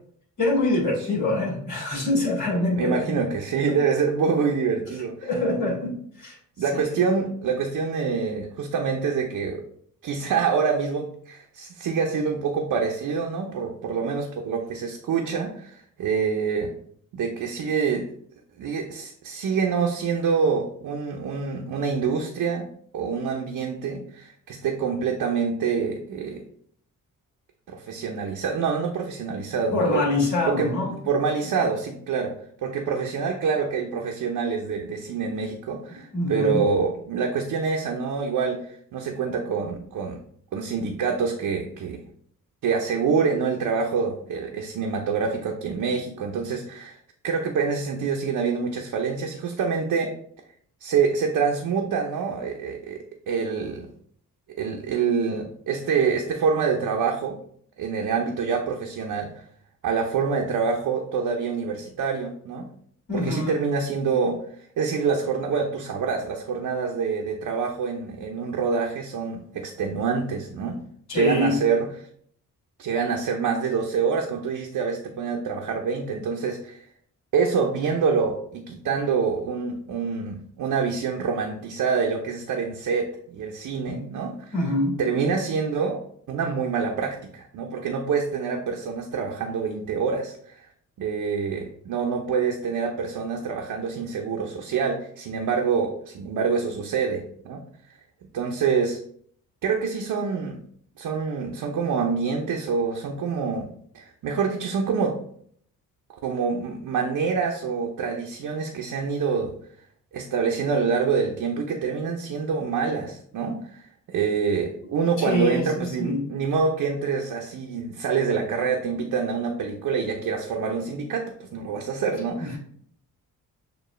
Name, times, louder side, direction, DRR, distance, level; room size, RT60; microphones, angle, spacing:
voice 1, 0.4-3.2 5.2-6.4 6.7-6.8 29.7-31.0 35.2-35.3 35.9-36.6 63.1-63.6 71.1-71.6 83.9-84.0 84.5-85.0 115.2-116.3 122.4-122.6, left 2 dB, 60° left, -4 dB, 1.8 m, -25 dB
voice 2, 2.8-5.3 6.6-9.6 10.0-16.7 17.1-18.1 18.6-22.7 22.9-26.4 27.7-30.1 30.4-30.7 31.1-32.3 32.6-40.2 40.5-42.0 42.6-47.0 47.2-50.1 50.8-53.0 53.3-53.9 54.6-57.4 57.8-59.3 59.8-62.7 63.1-64.4 64.8-70.8 71.1-71.8 72.8-76.8 77.3-84.5 85.0-86.0 86.3-90.6 91.0-97.6 98.3-99.0 99.6-100.6 101.0-105.2 106.2-109.5 110.1-122.6, right 5 dB, 75° right, 1 dB, 0.7 m, -26 dB
6.7 x 2.3 x 3.1 m, 0.62 s
cardioid pair, 90°, 34 cm